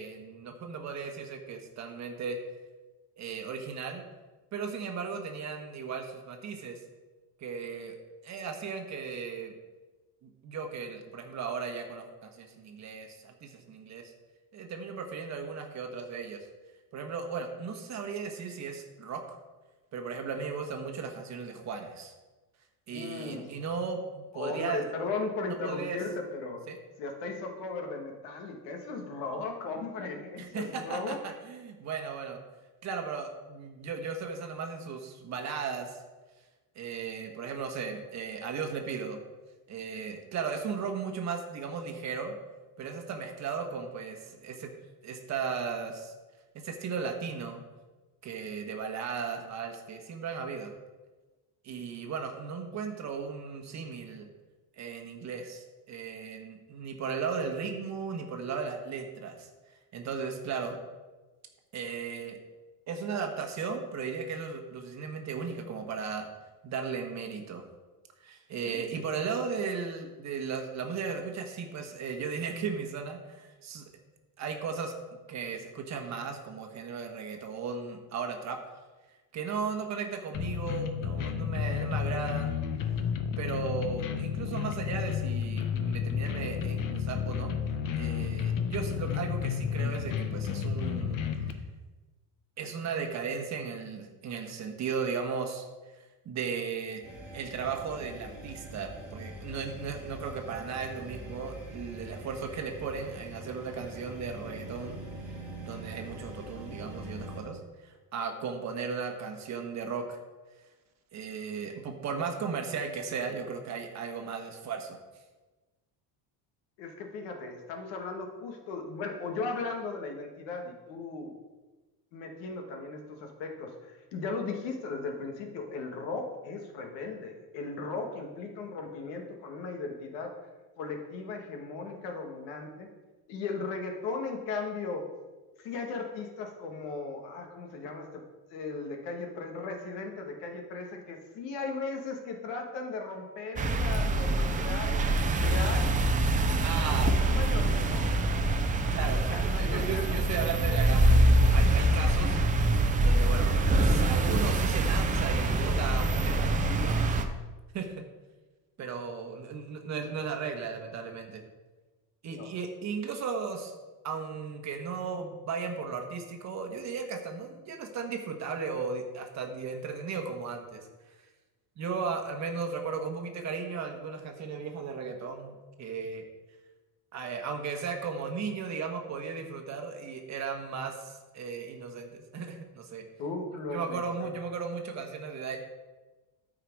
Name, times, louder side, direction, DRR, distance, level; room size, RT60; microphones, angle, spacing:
voice 1, 0.0-2.4 3.2-4.0 4.5-6.8 7.4-7.9 8.2-9.6 10.2-14.1 14.5-16.5 16.9-19.4 19.9-22.1 22.9-24.8 25.5-26.0 26.7-26.8 30.4-32.4 32.8-36.0 36.7-39.2 39.7-42.3 42.8-44.7 45.0-46.1 46.5-47.6 48.2-50.7 51.6-54.3 54.8-59.5 59.9-60.8 61.7-62.4 62.9-66.3 66.6-67.7 68.2-73.8 74.4-74.9 75.3-78.6 79.3-82.6 83.4-87.5 88.0-91.5 92.6-95.6 96.2-97.0 97.3-105.0 105.6-110.2 111.1-115.0 146.6-147.2 148.9-152.4 153.0-157.2 157.7-158.0 158.8-161.4 162.2-163.7 164.0-170.9 171.8-176.2 177.1-183.0 183.7-185.6, right 5 dB, 40° right, 4 dB, 1.2 m, -36 dB
voice 2, 22.9-23.6 24.3-26.7 27.0-31.2 68.7-68.9 116.8-121.3 122.1-130.3 130.8-132.9 133.3-135.1 135.6-138.2 138.5-145.9 146.9-148.1 148.8-149.0 149.3-150.2 162.2-162.5 183.2-184.3, left 3 dB, 80° left, 3 dB, 1.8 m, -37 dB
sound 1, 80.3-91.5, left 8 dB, 50° left, 0.8 m, -31 dB
sound 2, 97.0-107.4, right 1 dB, 5° right, 2.9 m, -43 dB
sound 3, 143.6-157.3, right 1 dB, 20° right, 0.4 m, -25 dB
12.5 x 5.0 x 4.6 m, 1.2 s
cardioid pair, 165°, 43 cm